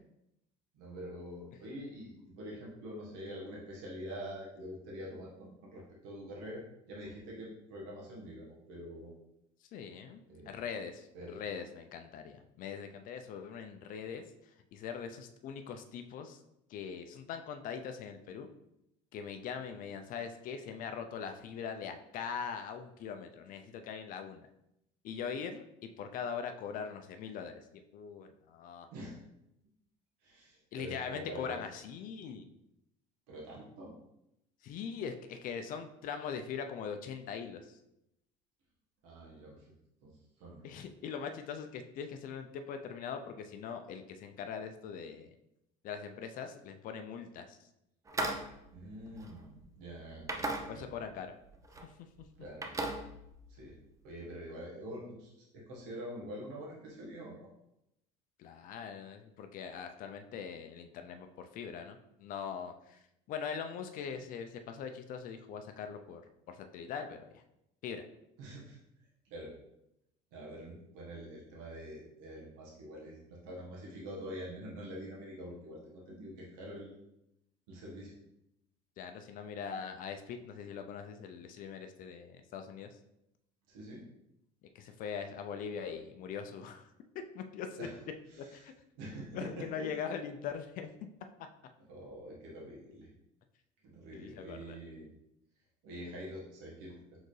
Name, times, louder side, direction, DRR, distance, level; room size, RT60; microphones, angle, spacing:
voice 1, 0.7-6.6 6.9-9.1 10.3-10.6 11.1-11.4 28.9-29.2 30.2-31.6 33.3-33.9 39.0-39.6 40.0-40.8 48.7-50.9 52.4-52.7 53.5-53.8 54.0-57.5 68.4-68.8 69.2-69.5 70.3-76.9 77.7-78.2 83.7-84.0 87.8-87.9 88.4-88.5 89.0-89.9 91.9-93.1 93.8-95.1 95.8-97.2, equal, 80° right, -4 dB, 1.5 m, -46 dB
voice 2, 9.7-16.4 16.7-18.5 19.1-24.5 25.0-28.9 30.7-32.5 34.6-37.8 40.6-45.3 45.8-47.7 50.7-51.3 51.8-52.3 58.4-63.0 63.3-66.2 66.5-67.4 67.8-68.1 79.0-83.0 84.7-87.9 88.4-88.7 89.3-90.9 94.1-94.8, left 6 dB, 55° left, 7 dB, 0.5 m, -42 dB
sound 1, 48.1-49.8 50.2-51.1 51.4-51.8 52.2-53.8, right 2 dB, 20° right, 0.6 m, -38 dB
4.2 x 3.9 x 3.2 m, 0.83 s
supercardioid pair, 105°, 17 cm